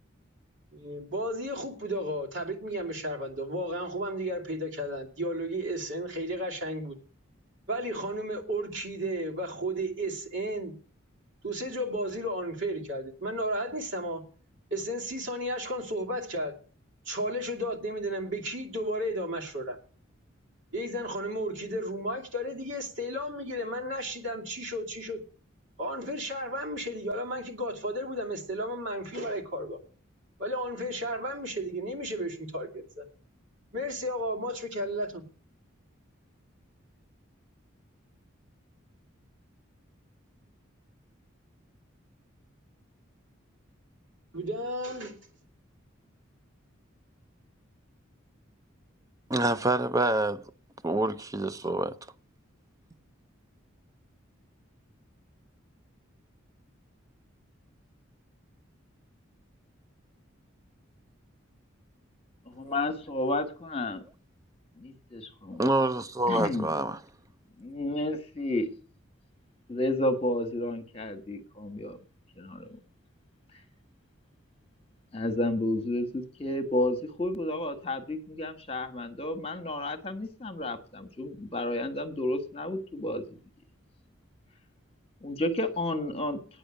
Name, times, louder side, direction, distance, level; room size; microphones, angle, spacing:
voice 1, 0.7-7.0 7.7-10.8 11.4-14.2 14.7-16.6 17.0-19.8 20.7-25.2 25.8-29.8 30.4-33.1 33.7-35.2 44.3-45.2, equal, 65° right, 2.7 m, -33 dB
voice 2, 49.3-50.4 50.8-51.9 65.6-67.0, right 2 dB, 15° right, 0.6 m, -26 dB
voice 3, 62.5-64.0 64.8-65.6 66.3-66.7 67.6-68.7 69.7-72.0 72.4-72.8 75.1-83.2 85.2-86.4, left 1 dB, 30° left, 1.4 m, -31 dB
9.0 x 6.8 x 8.8 m
head